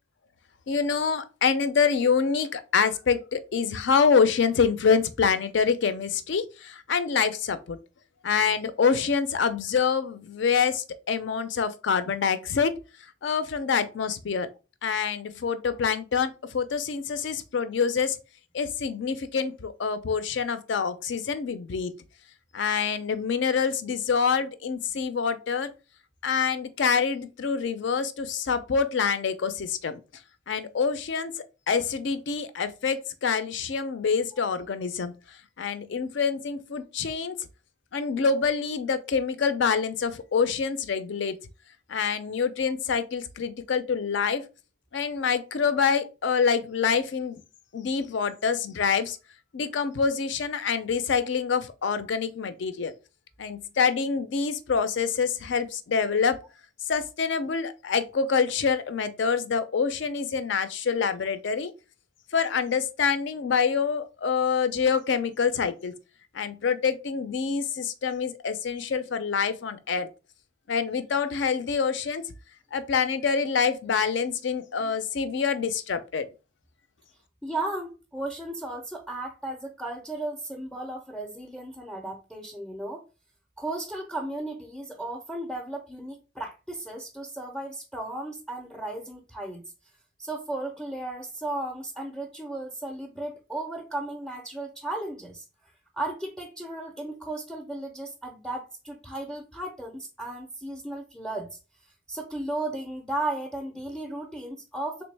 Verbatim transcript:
You know, another unique aspect is how oceans influence planetary chemistry and life support. And oceans absorb vast amounts of carbon dioxide uh, from the atmosphere. And photoplankton photosynthesis produces a significant pro- uh, portion of the oxygen we breathe. And minerals dissolved in seawater and carried through rivers to support land ecosystem, and oceans acidity affects calcium based organisms and influencing food chains, and globally the chemical balance of oceans regulates and nutrient cycles critical to life, and microbi uh, like life in deep waters drives decomposition and recycling of organic material, and studying these processes helps develop sustainable aquaculture methods. The ocean is a natural laboratory for understanding bio uh, geochemical cycles, and protecting these systems is essential for life on earth. And without healthy oceans, a planetary life balanced in uh, severe disrupted. Yeah, oceans also act as a cultural symbol of resilience and adaptation, you know. Coastal communities often develop unique practices to survive storms and rising tides. So, folklore, songs, and rituals celebrate overcoming natural challenges. Architectural in coastal villages adapts to tidal patterns and seasonal floods. So, clothing, diet, and daily routines often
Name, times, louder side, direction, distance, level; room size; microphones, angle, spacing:
voice 1, 0.7-7.8 8.2-12.7 13.2-14.5 14.8-18.2 18.5-21.9 22.5-25.7 26.2-30.0 30.5-31.3 31.7-35.1 35.6-37.4 37.9-41.3 41.9-44.4 44.9-47.4 47.7-49.2 49.5-52.9 53.4-56.4 56.9-61.7 62.3-66.0 66.3-70.1 70.7-72.3 72.7-76.3, left 6 dB, 60° left, 0.4 m, -26 dB
voice 2, 77.4-83.0 83.6-89.6 90.2-95.4 95.9-101.6 102.1-105.0, right 2 dB, ahead, 0.4 m, -35 dB
3.4 x 3.0 x 3.3 m
head